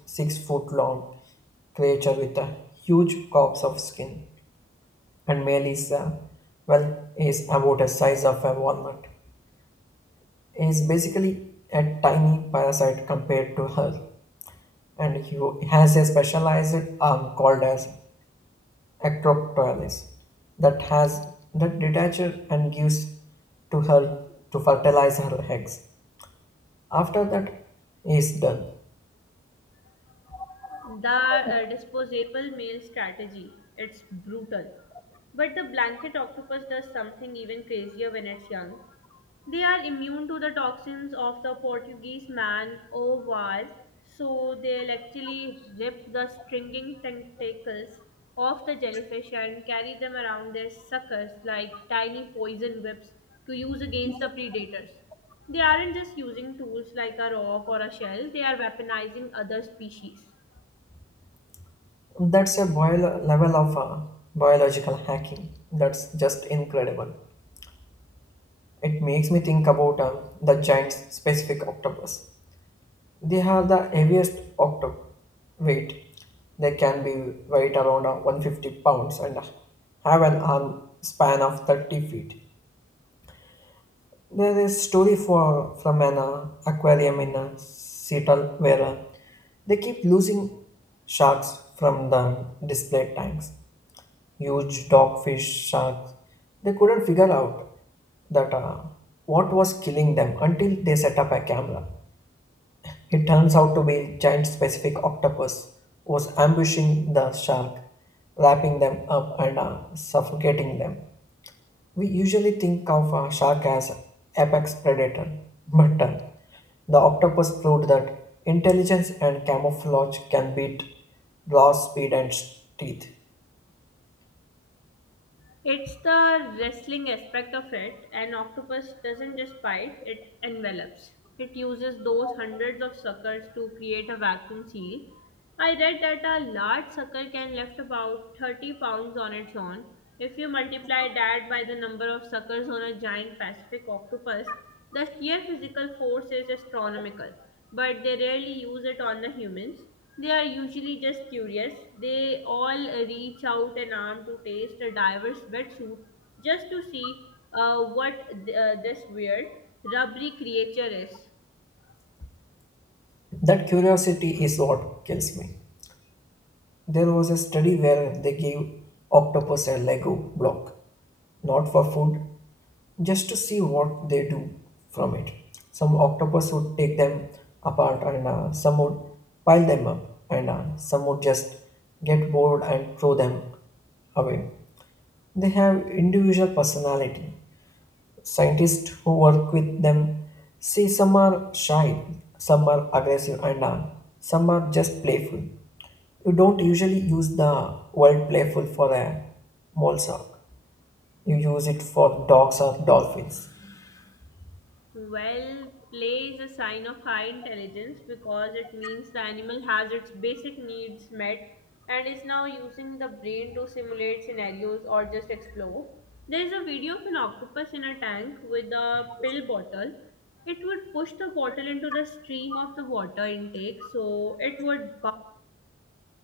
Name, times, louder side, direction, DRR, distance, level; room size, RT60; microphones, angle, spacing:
voice 1, 0.1-1.0 1.8-2.6 2.9-4.2 5.3-6.2 6.7-9.0 10.6-11.4 11.7-14.0 15.0-17.9 19.0-20.0 20.6-21.2 21.5-23.0 23.7-24.2 24.5-25.8 26.9-27.5 28.0-28.6 30.7-31.0 31.3-31.4 62.2-64.1 64.3-67.1 68.8-71.0 71.3-72.2 73.2-75.0 75.6-75.9 76.6-79.5 80.0-82.3 84.3-87.6 88.0-89.0 89.7-90.6 91.1-93.5 94.4-96.0 96.6-97.5 98.3-98.8 99.3-101.9 102.8-105.6 106.1-107.7 108.4-111.0 112.0-114.0 114.3-115.4 115.7-116.2 116.9-118.1 118.5-120.8 121.5-122.4 122.8-123.0 132.2-132.3 163.3-165.5 166.9-168.7 169.1-170.6 171.4-172.2 173.0-174.5 174.9-175.3 175.8-177.3 177.6-179.0 179.5-180.0 180.3-181.4 182.0-183.4 184.2-184.5 185.4-187.3 188.3-190.2 190.6-193.9 194.3-195.5 196.2-199.2 199.8-200.2 201.3-203.4 208.8-208.9, left 1 dB, 15° left, 9 dB, 1.8 m, -22 dB
voice 2, 30.7-34.7 35.3-38.8 39.5-43.7 44.2-47.9 48.4-53.0 53.5-54.9 55.5-60.1 125.6-131.1 131.4-135.2 135.6-139.8 140.2-144.5 144.9-147.3 147.7-149.7 150.1-156.0 156.4-157.1 157.5-159.5 159.8-161.1 204.9-211.4 211.9-215.8 216.3-219.9 220.5-225.1, left 4 dB, 75° left, 12 dB, 1.5 m, -29 dB
20.0 x 19.5 x 7.9 m, 0.62 s
head